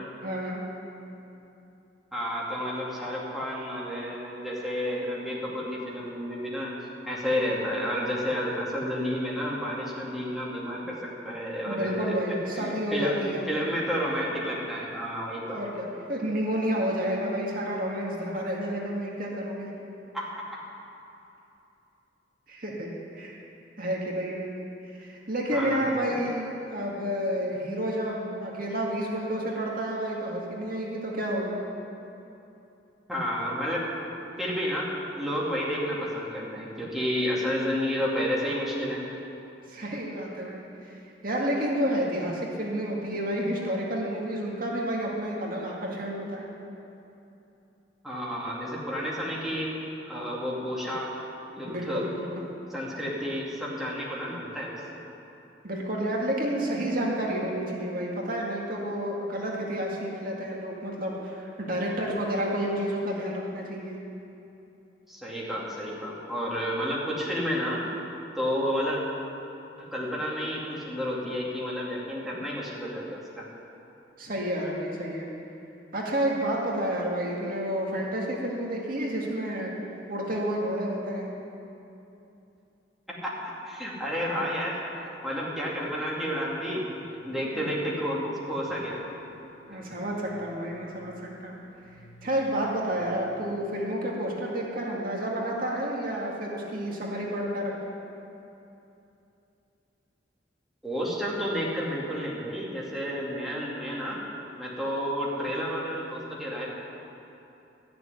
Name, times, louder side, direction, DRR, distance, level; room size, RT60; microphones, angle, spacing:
voice 1, 0.2-0.6 11.6-13.6 15.5-19.7 22.5-23.4 23.8-24.5 24.9-31.6 39.7-41.0 41.2-46.5 51.7-52.5 55.6-64.0 74.2-75.3 75.9-79.7 80.1-81.3 87.6-87.7 89.7-91.1 91.4-91.5 92.2-97.8, equal, 50° right, -3 dB, 2.0 m, -30 dB
voice 2, 2.1-6.7 7.0-12.1 12.6-13.1 13.5-15.6 20.1-20.4 25.5-26.2 33.1-33.9 34.4-39.0 48.0-49.7 50.1-51.1 51.5-52.1 52.7-54.8 65.1-67.8 68.4-69.0 69.8-73.5 83.1-84.8 85.2-86.8 87.2-89.0 89.7-90.0 100.8-104.2 104.6-106.7, equal, ahead, -6 dB, 2.4 m, -31 dB
sound 1, 87.0-92.9, right 1 dB, 80° left, 1.7 m, -56 dB
14.0 x 7.0 x 9.9 m, 2.9 s
head